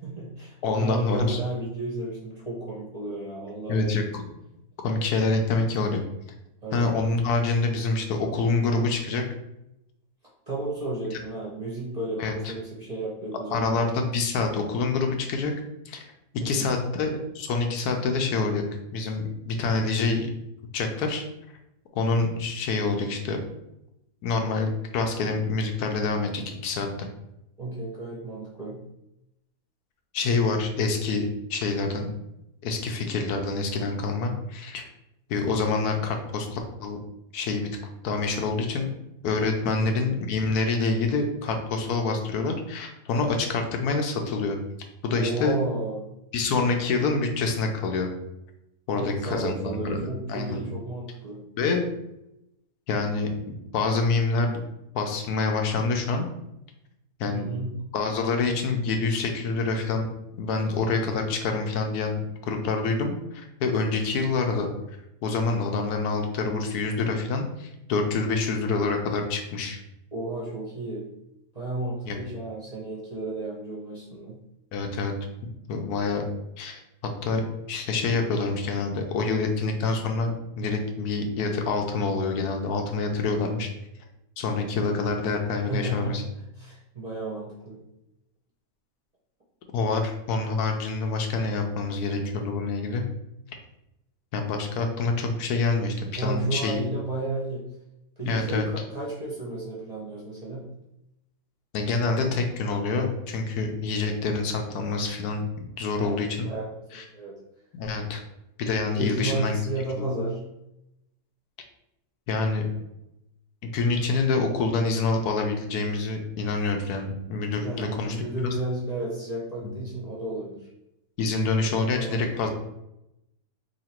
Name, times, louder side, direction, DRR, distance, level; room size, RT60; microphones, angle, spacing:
voice 1, 0.0-4.1 6.6-6.9 10.5-13.9 16.4-16.8 27.6-28.8 39.6-40.0 45.2-46.0 48.9-51.4 57.3-57.8 70.1-71.1 71.5-74.4 85.6-86.2 86.6-87.8 96.1-97.6 98.2-100.6 106.0-107.4 109.0-110.4 117.6-120.7 121.8-122.5, right 2 dB, 35° right, -5 dB, 0.8 m, -33 dB
voice 2, 0.6-1.4 3.7-4.2 4.8-6.0 6.7-9.2 12.2-12.5 13.5-15.5 15.9-16.1 16.4-18.6 18.9-20.3 20.7-21.2 21.9-23.4 24.2-27.1 30.1-32.1 32.6-34.9 35.3-37.0 37.3-37.8 38.0-38.9 39.2-44.6 45.0-45.6 46.3-48.1 48.9-50.6 51.6-51.8 52.9-54.6 54.9-56.2 57.2-57.5 57.9-60.1 60.4-64.7 65.2-69.8 72.0-72.2 74.7-75.1 75.4-76.2 76.6-77.4 77.7-83.7 84.4-86.2 89.7-93.1 94.3-96.8 98.3-98.7 101.7-105.4 105.8-106.5 106.9-107.0 107.7-108.2 108.6-109.6 110.0-110.1 112.3-112.7 113.7-118.2 118.4-118.5 119.6-119.7 121.2-122.5, left 3 dB, 85° left, 4 dB, 1.2 m, -26 dB
3.0 x 2.8 x 4.3 m, 0.85 s
omnidirectional pair, 1.6 m